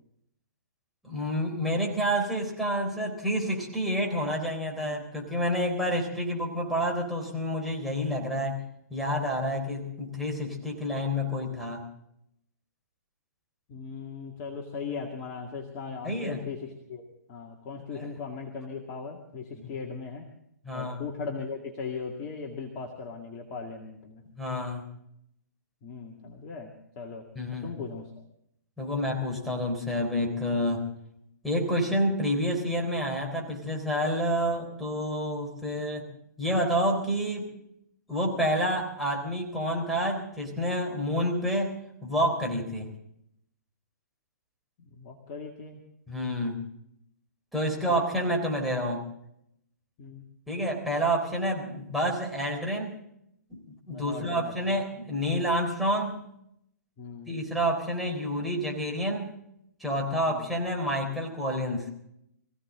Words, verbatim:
मेरे ख्याल से इसका आंसर थ्री सिक्सटी एट होना चाहिए था, क्योंकि मैंने एक बार हिस्ट्री की बुक में पढ़ा था तो उसमें मुझे यही लग रहा है, याद आ रहा है कि थ्री सिक्सटी की लाइन में कोई था। हम्म, चलो सही है तुम्हारा आंसर। इसका सही आंसर है है। Three sixty eight. हाँ, कॉन्स्टिट्यूशन को अमेंड करने की पावर थ्री सिक्सटी एट में है। और टू हाँ थर्ड मेजोरिटी चाहिए होती है ये बिल पास करवाने के लिए पार्लियामेंट में। हाँ। हम्म, समझ गए। चलो अब तुम हम्म। पूछो मुझसे। देखो मैं पूछता हूँ तुमसे अब एक एक क्वेश्चन प्रीवियस ईयर में आया था पिछले साल, तो फिर ये बताओ कि वो पहला आदमी कौन था जिसने मून पे वॉक करी थी। वॉक करी थी। हम्म। तो इसके ऑप्शन मैं तुम्हें दे रहा हूँ। हम्म, ठीक है, पहला ऑप्शन है बज एल्ड्रिन, दूसरा अल्ड्रिन। ऑप्शन है नील आर्मस्ट्रॉन्ग, हम्म, तीसरा ऑप्शन है यूरी जगेरियन, चौथा ऑप्शन है माइकल कॉलिंस।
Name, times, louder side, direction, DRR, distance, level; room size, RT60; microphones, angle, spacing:
voice 1, 1.0-8.6 8.9-11.8 16.0-16.4 17.9-18.1 19.6-19.7 20.6-21.0 24.4-24.8 27.4-27.7 28.8-30.9 31.4-36.1 36.4-37.5 38.1-41.7 42.0-42.9 46.1-46.6 47.5-49.0 50.5-52.9 53.5-56.2 57.3-59.3 59.8-61.9, equal, ahead, -2 dB, 3.7 m, -29 dB
voice 2, 13.7-20.2 20.7-24.2 25.8-27.3 27.6-28.1 44.9-45.8 47.8-48.1 50.0-50.2 53.9-54.8 57.0-57.3 60.2-60.5, left 5 dB, 35° left, 0 dB, 2.1 m, -38 dB
23.0 x 16.0 x 3.7 m, 0.75 s
figure-of-eight pair, 125°, 10 cm